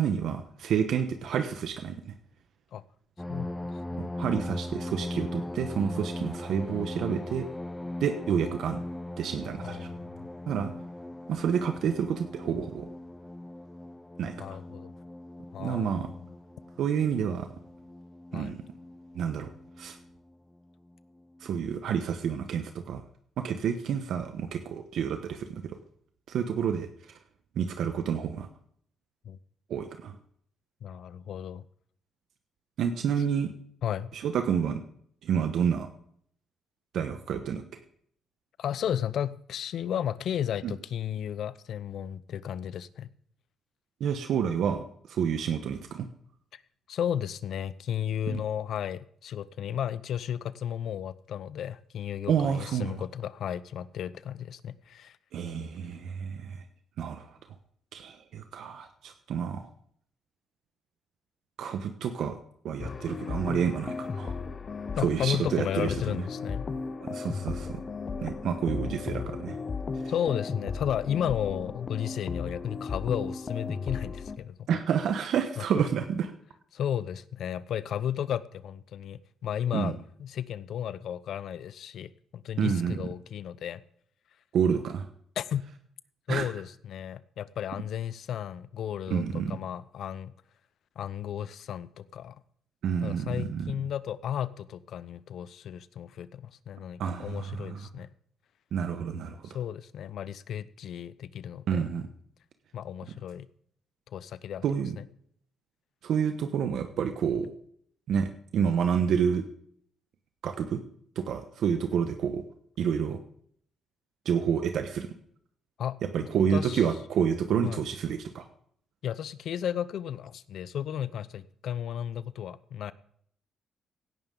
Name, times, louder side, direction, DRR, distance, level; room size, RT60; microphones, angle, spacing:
voice 1, 0.0-2.1 4.1-7.5 8.0-8.8 9.2-9.9 10.5-10.7 11.3-12.9 14.2-14.6 15.6-16.1 16.8-17.5 18.3-18.6 19.2-19.5 19.8-20.0 21.4-23.0 23.4-25.8 26.3-26.9 27.6-28.5 29.7-30.2 32.8-33.5 34.1-34.8 35.2-35.9 36.9-37.6 40.6-40.7 44.0-44.8 45.1-46.1 48.3-48.4 52.3-52.9 55.3-56.6 57.0-57.3 57.9-59.7 61.6-62.4 62.6-64.3 65.0-65.9 67.0-67.8 68.2-69.6 74.7-76.3 79.7-79.9 82.6-83.0 84.5-85.1 86.3-86.5 89.1-89.6 92.8-93.7 97.0-97.9 98.7-99.4 101.7-102.1 104.6-105.0 106.0-107.5 108.1-109.4 110.4-110.8 111.2-112.4 112.8-113.2 114.2-115.1 116.1-118.4, right 7 dB, 70° right, 7 dB, 1.0 m, -29 dB
sound 1, 3.2-20.2 20.9-21.0 21.4-21.6, left 1 dB, 10° left, 0.6 m, -39 dB
voice 2, 3.3-3.7 4.0-4.1 9.6-10.3 14.4-14.9 15.5-16.2 18.3-18.5 29.2-29.4 30.8-31.6 33.8-34.1 38.6-43.1 46.5-46.6 46.9-55.2 65.0-66.7 70.1-74.7 75.6-75.7 76.7-83.8 85.4-85.6 86.3-90.3 91.0-92.3 93.0-98.1 99.4-101.8 102.7-103.5 104.1-104.6 105.0-105.1 115.8-116.8 117.6-117.8 119.0-122.9, left 9 dB, 70° left, 17 dB, 0.6 m, -34 dB
sound 2, 62.8-74.4, left 4 dB, 40° left, 0.9 m, -35 dB
17.0 x 11.0 x 3.8 m, 0.64 s
cardioid pair, 90°, 0 cm